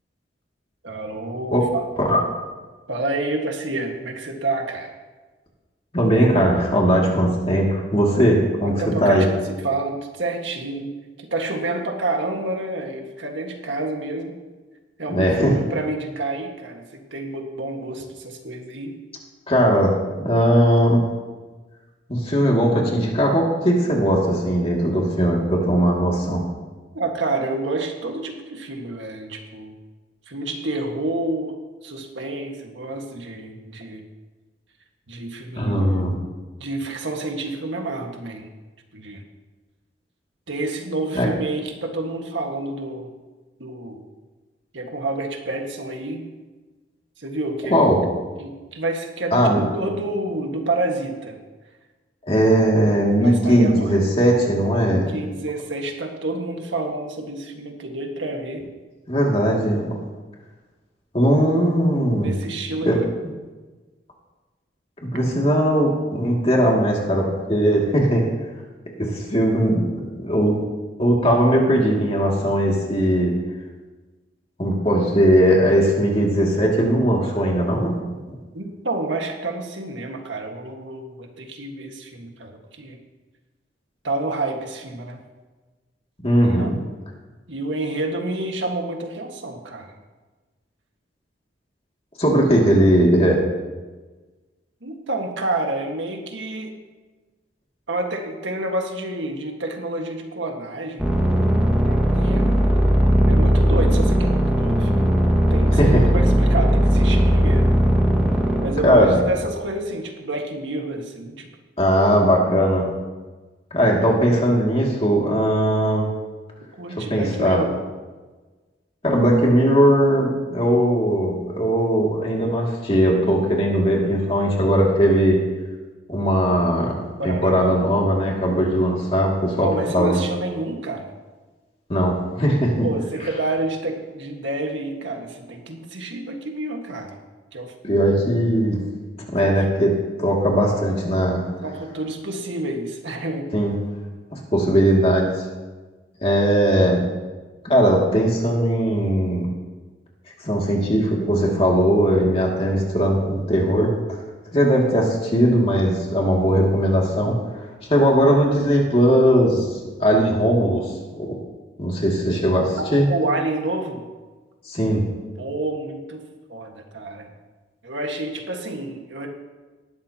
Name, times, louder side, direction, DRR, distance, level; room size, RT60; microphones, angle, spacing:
voice 1, 0.8-1.8 2.9-4.9 8.6-10.9 11.2-14.4 15.0-18.9 26.9-29.7 30.3-31.5 31.8-34.0 35.1-36.0 36.6-38.5 38.9-39.2 40.5-43.1 43.6-44.0 44.7-46.3 47.2-47.9 48.4-51.4 53.2-54.0 54.9-58.6 62.2-63.0 78.5-83.0 84.0-85.2 86.4-86.7 87.5-89.9 94.8-96.7 97.9-101.1 101.8-102.6 103.2-107.7 108.6-111.5 116.8-117.8 127.2-127.8 129.6-131.1 132.8-137.2 137.5-137.7 139.4-139.6 141.6-143.5 162.7-164.1 165.4-167.3 167.8-169.3, right 2 dB, 85° right, 2 dB, 1.7 m, -28 dB
voice 2, 5.9-9.2 15.1-15.5 19.5-21.0 22.1-26.4 35.6-36.1 41.1-41.3 47.7-48.0 49.3-49.6 52.3-55.1 59.1-59.9 61.1-62.3 62.8-63.0 65.1-68.2 69.0-69.9 70.2-70.6 71.0-73.3 74.6-77.9 86.2-86.8 92.2-93.4 105.8-106.2 108.8-109.2 111.8-112.9 113.7-116.0 117.1-117.6 119.0-125.4 126.1-127.0 127.2-130.2 131.9-132.9 137.8-138.8 139.3-139.9 140.2-141.4 143.5-143.7 144.3-145.3 146.2-147.0 147.6-149.5 150.4-153.9 154.5-157.4 157.9-159.7 160.0-160.8 161.1-161.3 161.8-163.1 164.7-165.0, equal, 30° left, -2 dB, 2.5 m, -19 dB
sound 1, 101.0-109.4, equal, 5° right, 1.9 m, -18 dB
18.5 x 12.5 x 3.0 m, 1.3 s
head